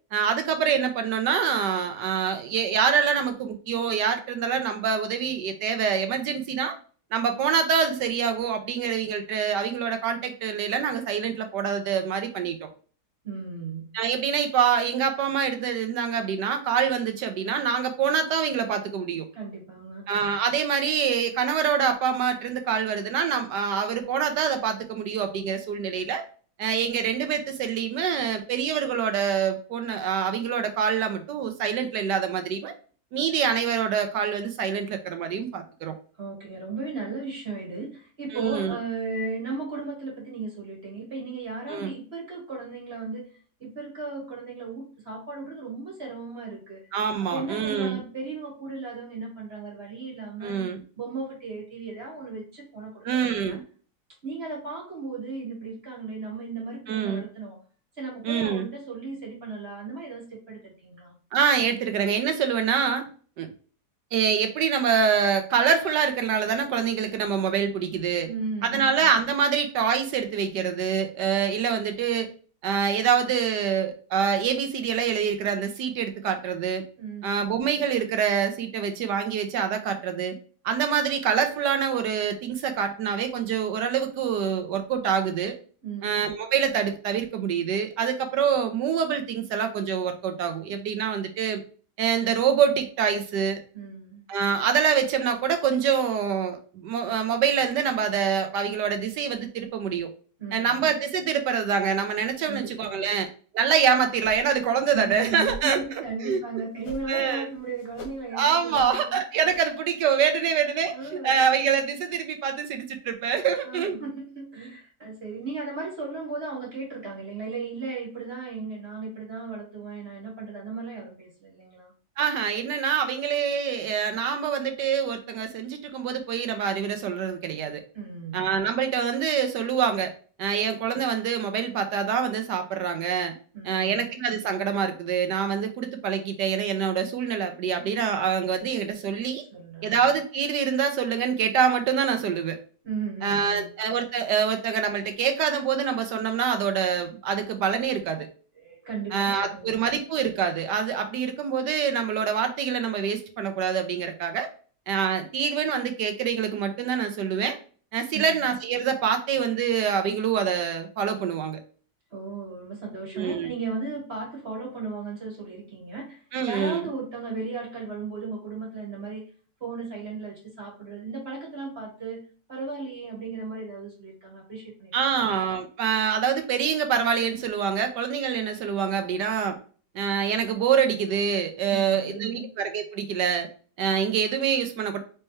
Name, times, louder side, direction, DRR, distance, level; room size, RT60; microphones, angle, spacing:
voice 1, 0.1-6.7 7.1-12.7 13.9-19.2 20.1-26.2 26.6-32.7 33.1-35.9 38.3-38.8 41.7-41.9 46.9-48.0 50.4-50.8 53.0-53.6 56.9-57.2 58.2-58.7 61.3-63.1 63.4-63.5 64.1-68.3 68.7-72.3 72.6-76.8 77.2-80.4 80.6-85.6 86.0-91.6 92.0-93.6 94.3-100.1 100.5-103.3 103.5-105.8 106.2-106.4 107.1-107.5 108.3-114.0 122.2-127.8 128.3-130.1 130.4-133.3 133.6-139.4 139.8-142.6 143.2-148.3 149.1-154.5 154.9-157.6 157.9-161.6 163.1-163.5 166.3-166.9 174.9-179.6 179.9-183.5 183.8-185.0, right 7 dB, 80° right, 6 dB, 1.4 m, -25 dB
voice 2, 13.2-13.9 19.3-20.0 36.2-43.3 43.6-46.8 47.2-50.5 51.0-53.6 54.2-57.6 58.0-61.1 68.2-68.8 77.0-77.5 85.8-86.2 93.7-94.2 100.4-100.8 102.5-103.2 104.9-109.2 110.9-111.8 113.6-121.9 127.9-128.5 133.5-134.0 139.5-140.0 142.8-143.7 148.6-149.8 158.1-158.4 162.1-169.2 169.6-175.3 181.7-182.6, right 4 dB, 40° right, -2 dB, 1.8 m, -36 dB
sound 1, 104.2-104.6 104.9-105.0 105.4-105.7 106.8-107.2 107.5-108.2 108.7-108.9 109.4-109.6, left 1 dB, 75° left, 1.5 m, -41 dB
4.4 x 3.3 x 3.3 m, 0.40 s
omnidirectional pair, 1.8 m